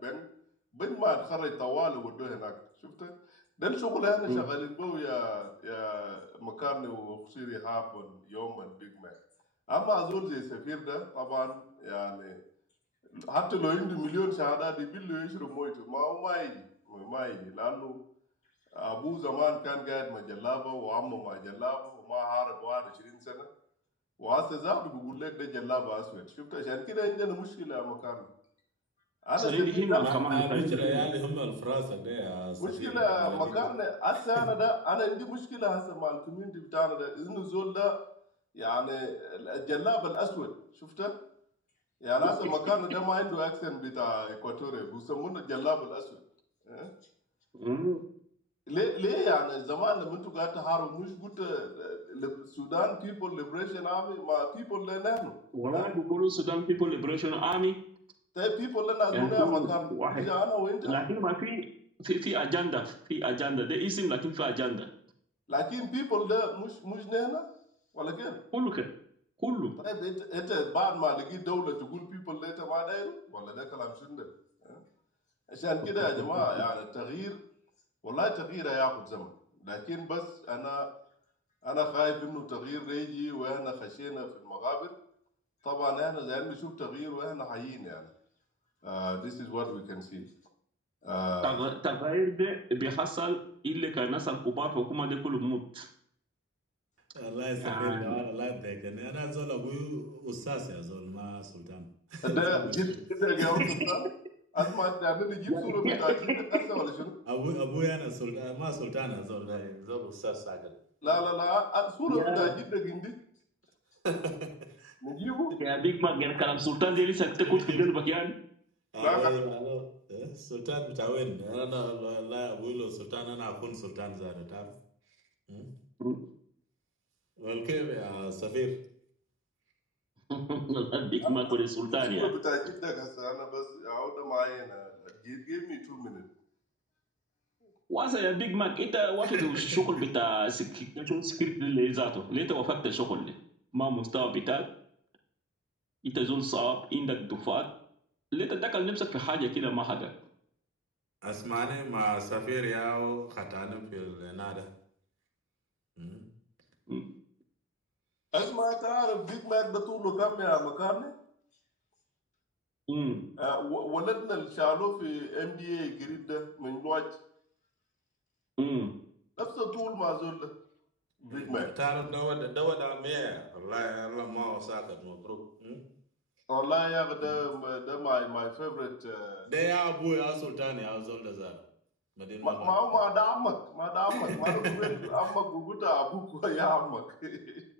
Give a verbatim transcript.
بين بين ما تخرج طوال وودوه هناك شفت ده الشغل احنا شغالين به يا يا مكارني وخصيري هابن يوما بيج مان اما ازول زي سفير ده طبعا يعني حتى لو عنده مليون شهادات يبيله يشرب مويته ما هو ما يجي ما يجي لانه ابوه زمان كان قاعد مع جلابه وعمه مع جلابه وما عارف واحد وعشرين سنه وهسه زاد بيقول لك ده جلابه اسود شفت عشان كده عندنا مشكله يا مكان انا هنا كمان مشكله يعني هم الفراسه ده مشكله مكان هسه انا ده انا عندي مشكله هسه مع الكوميونتي بتاعنا ده انه زول ده يعني الجلاب الاسود شفته يعني هسه مكان ده ما عنده اكسن بتاع اكواتوريا بيسمونه الجلاب الاسود ليه ليه يعني زمان لما انتوا قاعد تحاربوا مش قلت السودان بيبل ليبريشن ارمي ما بيبل لنا والله بيقولوا السودان بيبل ليبريشن ارمي طيب بيبل لنا زمان مكان واحد انا وانت لكن ما في في في اجنده في اجنده ده اسم لكن في اجنده لكن بيبل ده مش مش هنا ولا كده كله كده كله طيب انت انت بعد ما لقيت دوله تقول بيبل ده ما داير ولا ده كلام شنو ده عشان كده يا جماعه يعني التغيير والله تغيير هياخد زمن لكن بس انا انا خايف انه تغيير يجي واحنا خشينا في المغابر طبعا احنا زي ما نشوف تغيير واحنا حيين يعني uh, this is what we can see uh, تغيير ده بيحصل اللي كان الناس الكبار حكومه دي كله موت الله يسلمك الله يديك انا زول ابوي استاذ يا زول ما سلطان ده كده يا استاذ اسمع يعني نجيب صوره بتاعتك هسه ولا شنو؟ ابو ابوي انا سلطان ما سلطان زول زول استاذ ساكن لا لا لا صوره بتاعتك عندي نجيبه يا ديك ما غير كلام سلطان دي لسه تكون في قلبك يعني لا لا السلطان بتاع وين؟ انا لا ابوي له سلطان انا اكون سلطان زاد تعرف والكيف يا سفير ديك ما كل سلطان يعني بتاع جدك هسه انا بس اقعد معي هنا give me two minutes واسا يا بيج ماك انت واخد الشغل بتاع سكريبت اللي ذاته ليه انت وافقت الشغل ده ما مستوى بتاعك انت زول صعب عندك دفعات ليه تدخل نفسك في حاجه كده ما حاجه اسمعني مع سفير ياو خطانه في النادى اسمع تعرف بيج ماك ده طوله كم يا مكاني؟ امم ولدنا اللي شالوه في ام دي اي قريب ده من لوج امم نفس الطول ما زول ده بيج ماك تعرف ده ده ده مية والله الله ما وساكت مبروك والله يا اخي ده ده ماي ماي فيفورت ده يا ابوي يا سلطان يا زول ده زاد ما ما ما ده عمك ما ده عمك ما ده عمك وقلت ابوك يا عمك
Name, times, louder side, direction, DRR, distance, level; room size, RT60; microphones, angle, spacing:
voice 1, 0.7-2.5 2.8-3.1 3.6-9.1 9.7-12.4 13.1-16.6 16.9-18.0 18.7-23.4 24.2-28.3 29.3-30.0 32.6-38.0 38.5-40.5 40.8-41.1 42.0-46.2 46.6-46.9 48.7-55.3 55.7-55.9 58.3-61.0 65.5-67.4 67.9-68.3 69.8-74.2 74.6-74.8 75.5-77.4 78.0-79.3 79.6-80.9 81.6-84.9 85.6-88.1 88.8-90.2 91.0-91.6 102.2-102.9 103.2-104.0 104.5-106.1 106.5-107.1 111.0-113.1 115.0-115.5 119.0-119.2 131.2-131.3 132.1-136.2 158.3-161.1 163.4-167.0 169.4-170.5 171.2-171.7 176.5-179.5 182.4-187.6, left 2 dB, 40° left, 1 dB, 1.5 m, -32 dB
voice 2, 29.4-31.1 47.5-48.0 55.5-57.8 59.1-60.2 60.8-61.6 62.0-64.9 68.5-68.8 69.4-69.7 91.4-93.4 93.6-95.9 97.6-98.2 105.5-106.0 112.1-112.5 115.6-118.3 126.0-126.2 130.3-132.3 137.9-143.3 143.7-144.6 146.0-147.6 148.3-150.1 156.9-157.1 162.9-163.2 168.6-168.9, right 2 dB, 25° right, 3 dB, 1.1 m, -30 dB
voice 3, 30.0-33.6 34.3-34.4 97.1-103.0 103.4-103.7 104.6-104.7 107.3-110.7 111.0-111.1 112.3-112.5 114.0-114.5 114.8-114.9 117.4-117.9 118.9-119.8 120.1-124.7 125.5-125.7 127.4-128.8 139.3-139.8 151.2-154.7 156.0-156.2 171.3-175.8 177.2-177.4 179.4-181.6 182.2-182.7 184.1-184.9, right 2 dB, 75° right, 4 dB, 1.4 m, -34 dB
10.0 x 9.2 x 2.4 m, 0.62 s
head